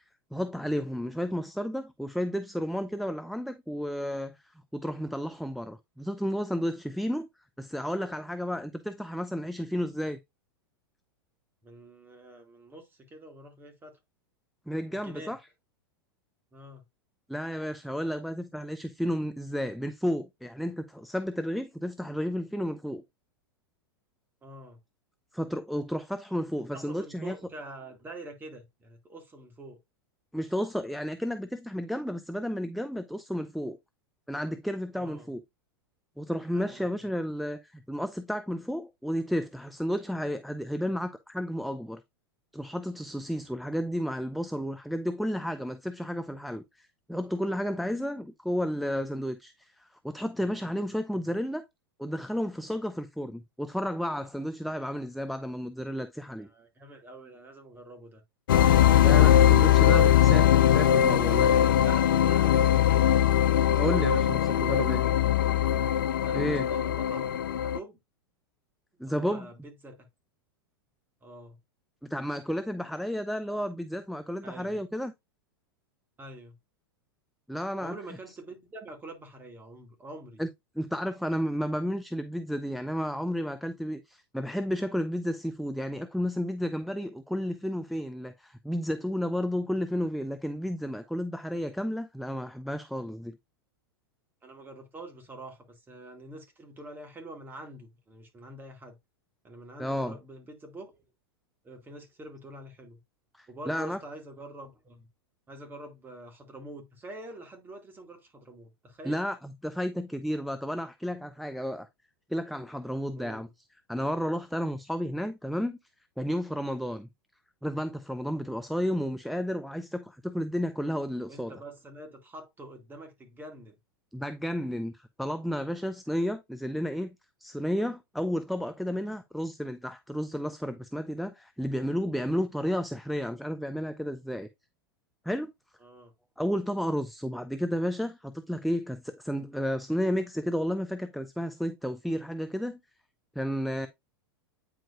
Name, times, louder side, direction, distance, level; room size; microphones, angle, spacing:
voice 1, 0.3-4.4 4.7-7.3 7.6-10.2 14.7-15.4 17.3-23.0 25.3-27.4 30.3-33.8 34.3-35.4 36.2-42.0 42.5-51.6 52.0-56.5 59.0-61.7 63.8-65.0 66.3-66.7 69.0-69.5 72.0-75.1 77.5-78.0 80.4-80.5 80.8-93.4 99.8-100.2 103.3-104.0 109.0-111.9 112.3-113.5 113.9-115.8 116.2-117.1 117.6-121.5 124.1-127.2 127.4-134.5 135.2-135.5 136.4-142.8 143.4-143.9, equal, ahead, 0.4 m, -32 dB
voice 2, 11.6-14.0 15.0-15.3 16.5-16.8 24.4-24.8 26.7-29.8 34.9-35.3 36.5-37.0 56.4-58.2 61.8-63.2 63.5-64.8 65.2-65.3 66.2-67.4 67.7-68.0 69.0-70.1 71.2-71.6 74.4-74.8 76.2-76.5 77.8-80.4 94.4-99.0 99.4-101.0 101.6-103.0 103.5-105.1 105.5-109.2 113.1-113.5 121.3-123.8 135.8-136.1, right 1 dB, 15° right, 2.2 m, -46 dB
sound 1, 58.5-67.8, left 11 dB, 60° left, 0.5 m, -21 dB
8.8 x 5.0 x 2.5 m
figure-of-eight pair, 90°, 13 cm